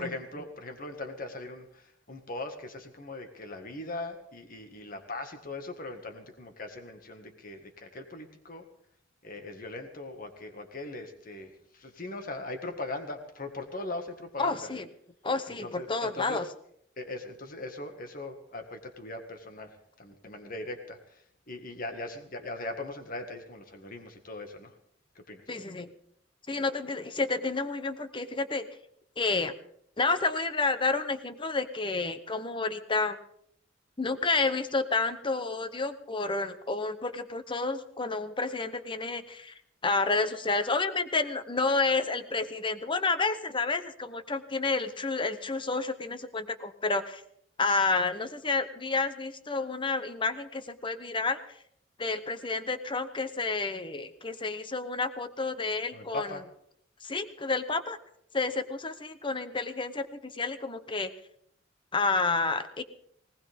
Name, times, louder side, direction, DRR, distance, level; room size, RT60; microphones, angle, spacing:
voice 1, 0.0-8.7 9.2-14.7 15.5-16.4 17.0-24.7 25.2-25.5 55.9-56.4, left 2 dB, 50° left, 6 dB, 1.9 m, -40 dB
voice 2, 14.4-14.9 15.2-16.4 25.5-25.9 26.5-28.7 29.2-29.5 30.0-33.2 34.0-39.5 39.8-47.2 47.6-51.4 52.0-56.3 57.0-58.0 58.3-61.1 61.9-62.8, left 3 dB, 25° left, 11 dB, 0.9 m, -30 dB
19.5 x 18.5 x 3.6 m, 0.67 s
head